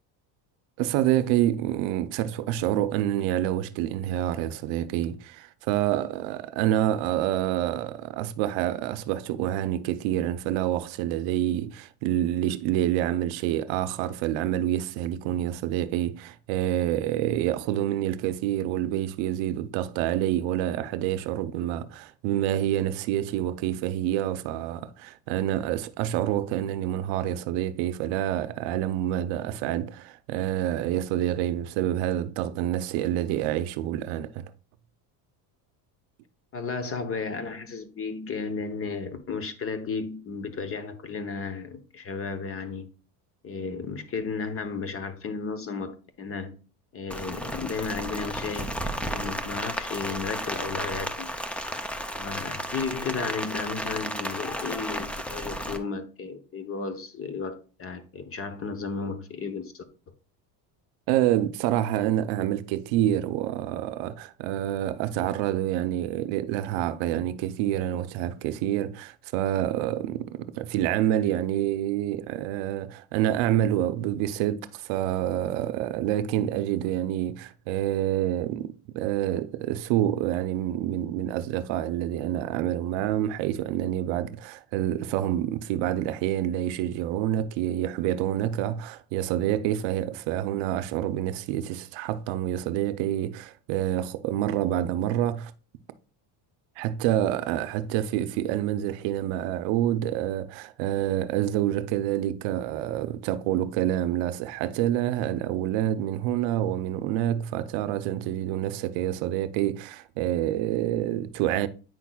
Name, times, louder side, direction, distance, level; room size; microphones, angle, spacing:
voice 1, 0.8-34.5 61.1-95.5 96.8-111.7, right 12 dB, 75° right, 0.7 m, -27 dB
voice 2, 36.5-42.8 43.4-46.5 46.9-48.7 49.0-51.3 52.2-59.8, left 5 dB, 30° left, 0.9 m, -34 dB
Rain, 47.1-55.8, equal, 5° left, 0.4 m, -33 dB
9.0 x 5.9 x 2.3 m
cardioid pair, 140°, 46 cm